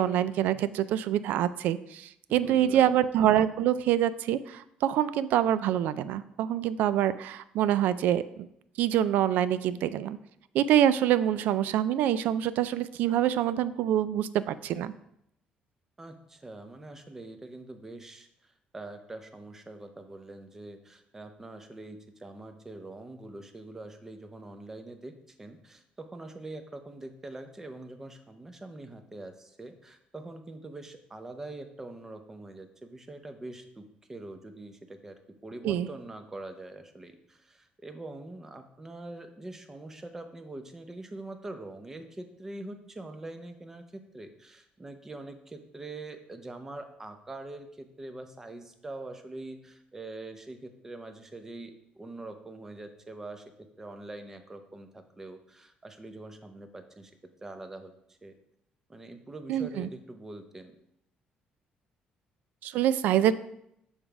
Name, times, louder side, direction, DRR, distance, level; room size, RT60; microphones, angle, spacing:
voice 1, 0.0-8.5 8.8-10.2 10.5-14.9 35.6-35.9 59.5-59.9 62.6-63.4, right 11 dB, 80° right, 15 dB, 0.3 m, -25 dB
voice 2, 2.3-3.0 16.0-57.1 57.4-58.3 58.9-60.8, right 2 dB, 15° right, 7 dB, 0.6 m, -44 dB
7.2 x 3.4 x 4.8 m, 0.76 s
cardioid pair, 155°, 3 cm